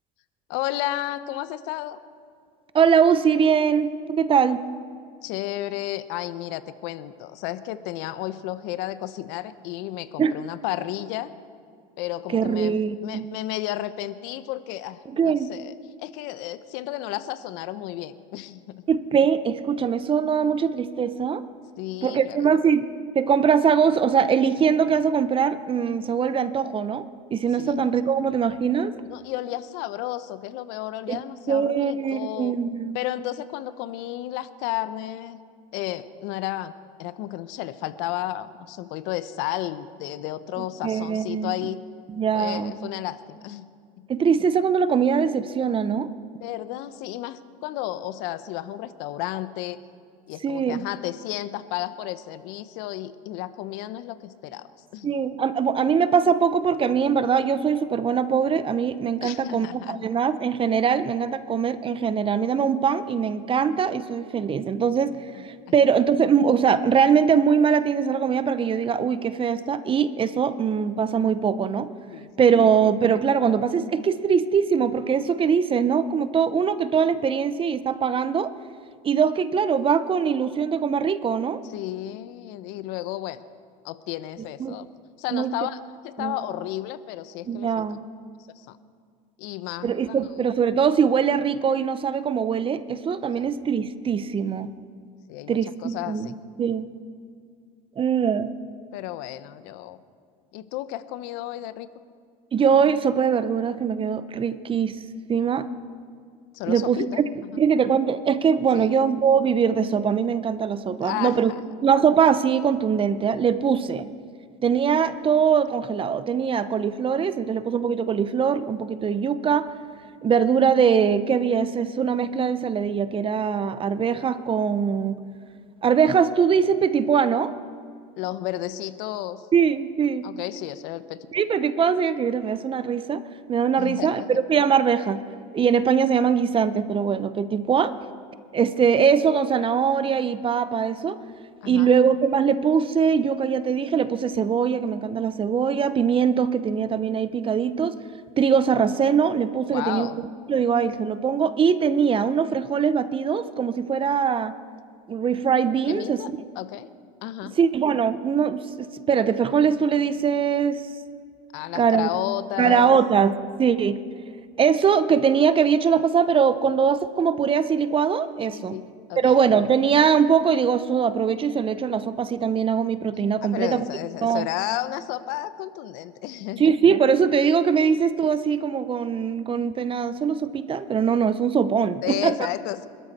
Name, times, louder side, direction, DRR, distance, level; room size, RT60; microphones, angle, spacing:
voice 1, 0.5-2.0 5.2-11.3 12.0-15.7 16.0-18.8 21.8-22.4 27.6-27.7 29.0-32.6 32.9-35.4 35.7-36.7 37.0-41.8 42.3-43.7 44.0-44.1 46.4-49.8 50.3-55.1 59.2-60.0 72.1-72.3 81.6-83.4 83.8-84.9 85.2-87.8 88.6-88.8 89.4-90.2 93.3-93.4 95.3-96.4 98.9-100.0 100.5-101.9 106.5-107.6 108.7-109.0 111.0-111.5 128.2-129.4 130.2-131.2 133.8-134.3 141.6-141.9 149.7-150.2 155.9-156.9 157.2-157.6 161.5-162.9 168.5-169.4 173.4-176.7 182.0-182.9, left 14 dB, 65° left, 14 dB, 0.8 m, -32 dB
voice 2, 2.7-4.6 10.2-10.3 12.3-13.2 15.1-15.5 18.9-21.4 22.0-22.8 23.1-27.1 27.3-28.9 31.1-31.2 31.5-33.0 40.8-41.6 42.1-42.7 44.1-46.1 50.4-50.8 55.0-71.9 72.4-78.5 79.0-81.6 84.6-84.7 85.3-85.5 86.2-86.4 87.5-88.0 89.8-94.7 95.5-96.3 96.6-96.9 98.0-98.5 102.5-105.0 105.3-105.7 106.7-107.2 107.6-111.5 111.8-114.1 114.6-119.7 120.2-125.2 125.8-127.5 129.5-130.3 131.3-135.2 135.5-137.9 138.5-141.2 141.6-148.0 148.4-150.1 150.5-154.5 155.1-156.2 157.4-160.8 161.7-162.1 162.6-163.3 163.6-164.0 164.6-168.8 169.2-173.8 174.2-174.5 176.6-182.3, right 7 dB, 30° right, 14 dB, 0.7 m, -22 dB
26.0 x 13.0 x 4.2 m, 2.2 s
supercardioid pair, 105°, 19 cm